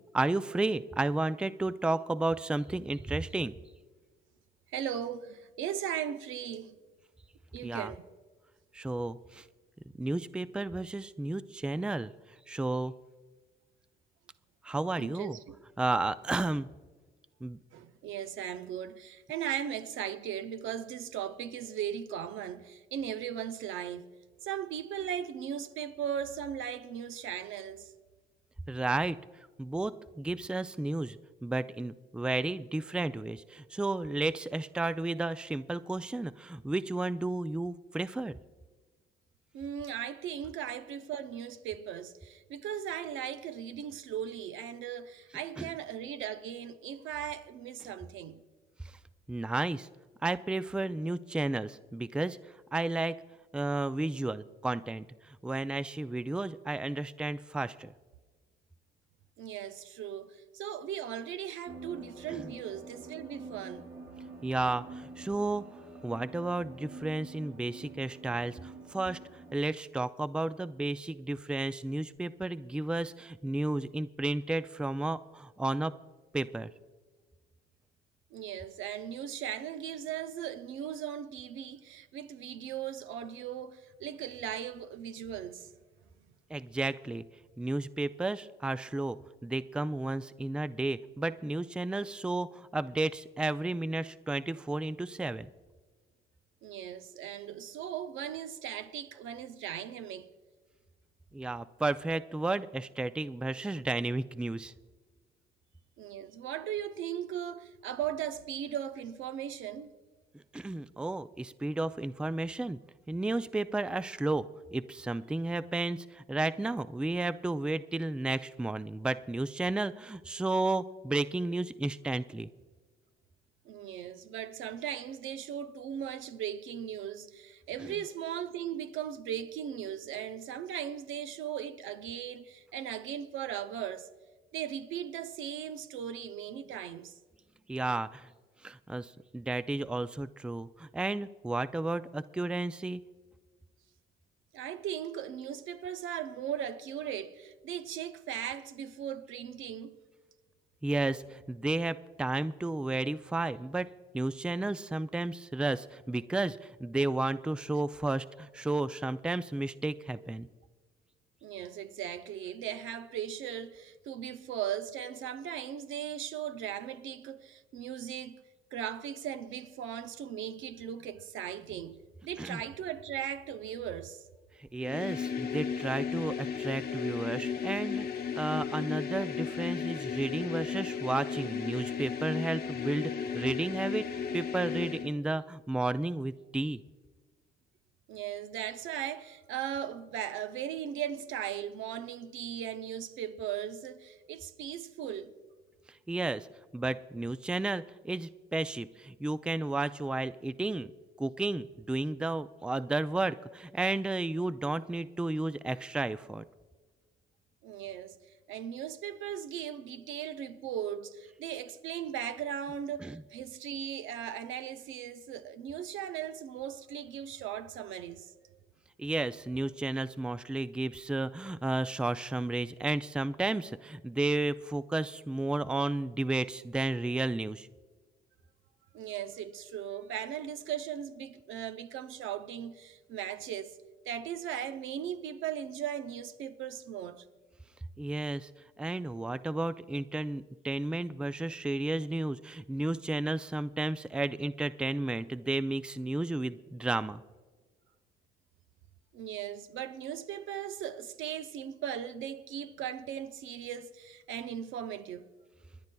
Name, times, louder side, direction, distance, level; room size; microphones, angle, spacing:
voice 1, 0.1-3.5 7.6-7.9 8.7-9.4 10.0-12.1 12.5-12.9 14.6-15.4 15.8-16.7 17.4-17.6 28.7-29.2 29.6-38.4 45.6-45.7 49.3-49.9 50.2-52.4 52.7-53.2 53.5-57.9 62.3-62.5 64.4-65.6 66.0-69.2 69.5-75.9 76.3-76.7 86.5-87.2 87.6-89.2 89.4-95.5 101.3-104.7 110.5-112.8 113.1-114.5 114.7-122.5 127.8-127.9 137.7-138.3 138.6-143.0 150.8-153.9 154.1-160.5 172.4-172.6 174.6-178.1 178.4-184.1 184.3-186.8 196.1-196.5 196.7-200.9 201.2-206.4 213.0-213.2 219.0-227.7 238.0-238.5 238.8-247.2, right 2 dB, 5° right, 0.3 m, -32 dB
voice 2, 4.7-6.8 7.5-8.0 15.0-15.6 17.7-24.1 24.4-27.9 39.5-48.4 59.4-63.8 78.3-85.7 96.6-100.3 106.0-109.9 123.7-134.1 134.5-137.1 144.5-150.0 161.4-168.4 168.7-174.2 188.1-195.4 207.6-208.2 208.5-218.6 228.9-233.8 234.1-237.2 249.1-255.3, right 10 dB, 85° right, 0.6 m, -38 dB
sound 1, 61.7-69.5, right 3 dB, 70° right, 3.3 m, -47 dB
sound 2, 174.8-185.1, left 7 dB, 50° left, 0.9 m, -35 dB
28.5 x 10.5 x 2.2 m
cardioid pair, 90°, 20 cm